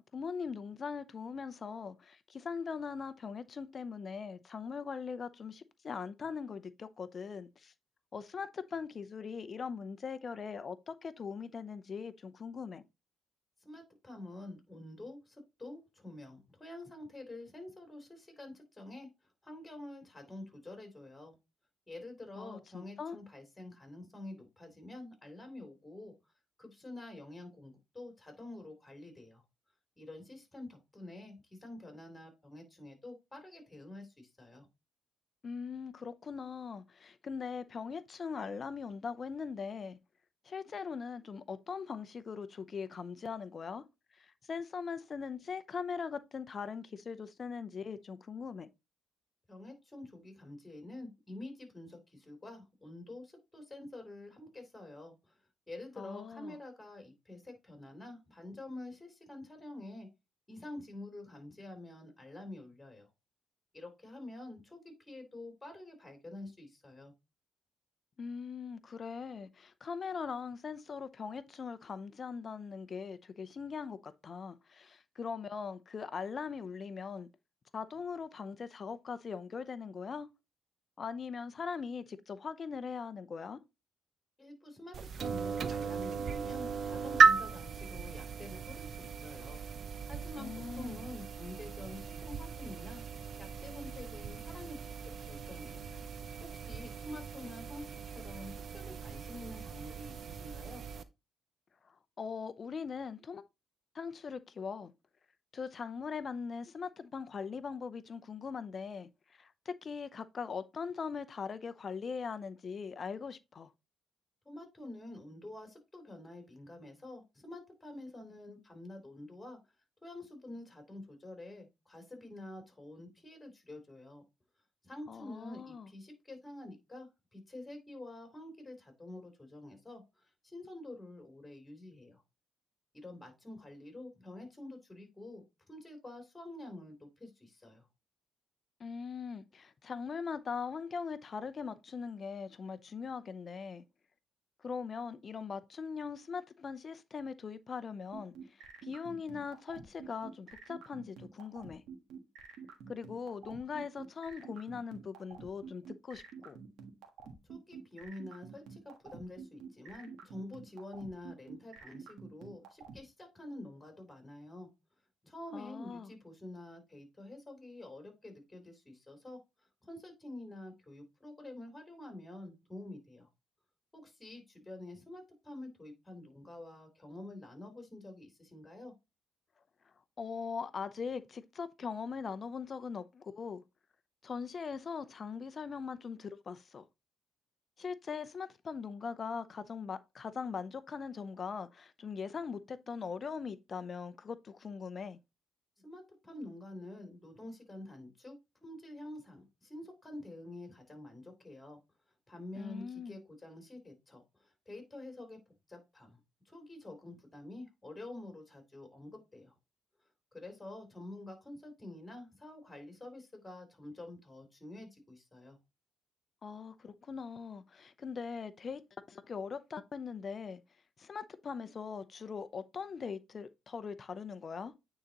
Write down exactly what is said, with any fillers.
부모님 농장을 도우면서 기상 변화나 병해충 때문에 작물 관리가 좀 쉽지 않다는 걸 느꼈거든. 어, 스마트팜 기술이 이런 문제 해결에 어떻게 도움이 되는지 좀 궁금해. 스마트팜은 온도, 습도, 조명, 토양 상태를 센서로 실시간 측정해 환경을 자동 조절해줘요. 예를 아, 들어 진짜? 병해충 발생 가능성이 높아지면 알람이 오고 급수나 영양 공급도 자동으로 관리돼요. 이런 시스템 덕분에 기상 변화나 병해충에도 빠르게 대응할 수 있어요. 음, 그렇구나. 근데 병해충 알람이 온다고 했는데, 실제로는 좀 어떤 방식으로 조기에 감지하는 거야? 센서만 쓰는지 카메라 같은 다른 기술도 쓰는지 좀 궁금해. 병해충 조기 감지에는 이미지 분석 기술과 온도, 습도 센서를 함께 써요. 예를 들어 아. 카메라가 잎의 색 변화나 반점을 실시간 촬영해 이상 징후를 감지하면 알람이 울려요. 이렇게 하면 초기 피해도 빠르게 발견할 수 있어요. 음, 그래. 카메라랑 센서로 병해충을 감지한다는 게 되게 신기한 것 같아. 그러면 그 알람이 울리면 자동으로 방제 작업까지 연결되는 거야? 아니면 사람이 직접 확인을 해야 하는 거야? 일부 스마트팜은 알람이 울리면 자동 분사 장치로 약제를 뿌릴 수 있어요. 하지만 음, 보통은 붕괴 전 시공 확인이나 약제 선택은 사람이 직접 결정해요. 혹시 토마토나 상추처럼 특별히 관심 있는 작물이 있으신가요? 어, 우리는 토마토 상추를 키워. 두 작물에 맞는 스마트팜 관리 방법이 좀 궁금한데, 특히 각각 어떤 점을 다르게 관리해야 하는지 알고 싶어. 토마토는 온도와 습도 변화에 민감해서 스마트팜에서는 밤낮 온도와 토양 수분을 자동 조절해 과습이나 저온 피해를 줄여줘요. 상추는 아. 잎이 쉽게 상하니까 빛의 세기와 환기를 자동으로 조정해서 신선도를 오래 유지해요. 이런 맞춤 관리로 병해충도 줄이고 품질과 수확량을 높일 수 있어요. 음, 작물마다 환경을 다르게 맞추는 게 정말 중요하겠네. 그러면 이런 맞춤형 스마트팜 시스템을 도입하려면 비용이나 설치가 좀 복잡한지도 궁금해. 그리고 농가에서 처음 고민하는 부분도 좀 듣고 싶고. 초기 비용이나 설치가 부담될 수 있지만 정부 지원이나 렌탈 방식으로 쉽게 시작하는 농가도 많아요. 처음엔 아, 유지 보수나 데이터 해석이 어렵게 느껴질 수 있어서 컨설팅이나 교육 프로그램을 활용하면 도움이 돼요. 혹시 주변에 스마트팜을 도입한 농가와 경험을 나눠보신 적이 있으신가요? 어, 아직 직접 경험을 나눠본 적은 없고, 전시회에서 장비 설명만 좀 들어봤어. 실제 스마트팜 농가가 가장, 마- 가장 만족하는 점과 좀 예상 못했던 어려움이 있다면 그것도 궁금해. 스마트팜 농가는 노동시간 단축, 품질 향상, 신속한 대응에 가장 만족해요. 반면 음, 기계 고장 시 대처, 데이터 해석의 복잡함, 초기 적응 부담이 어려움으로 자주 언급돼요. 그래서 전문가 컨설팅이나 사후 관리 서비스가 점점 더 중요해지고 있어요. 아, 그렇구나. 근데 데이터 해석이 어렵다고 했는데 스마트팜에서 주로 어떤 데이터를 다루는 거야?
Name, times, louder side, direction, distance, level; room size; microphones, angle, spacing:
voice 1, 0.0-7.7 8.1-12.8 22.4-23.2 35.4-40.0 40.4-43.8 44.2-48.7 56.0-56.6 68.2-77.3 77.7-80.3 81.0-83.6 90.4-91.0 101.8-103.4 103.9-104.9 105.5-113.7 125.1-125.9 138.8-143.8 144.6-151.8 152.9-156.6 165.5-166.1 180.2-183.6 184.2-186.8 187.8-195.2 202.5-203.2 216.4-218.8 219.1-220.6 221.0-224.7, left 5 dB, 45° left, 0.6 m, -41 dB
voice 2, 13.6-19.1 19.4-21.3 21.9-26.1 26.6-29.4 30.0-34.7 49.5-55.3 55.7-60.1 60.5-63.1 63.7-67.1 84.4-89.6 90.1-90.5 90.8-93.0 93.4-94.8 95.0-95.9 96.4-100.8 114.4-119.6 120.0-124.2 124.8-132.2 132.9-137.9 157.5-164.7 165.2-169.4 169.8-173.3 173.9-178.9 195.8-198.3 198.6-201.8 202.3-205.4 205.7-206.2 206.4-209.5 210.3-215.6, left 2 dB, 15° left, 3.3 m, -48 dB
sound 1, 84.9-101.0, right 5 dB, 55° right, 0.6 m, -35 dB
sound 2, 148.1-163.0, right 7 dB, 85° right, 1.4 m, -48 dB
9.1 x 3.9 x 2.9 m
cardioid pair, 90°, 0 cm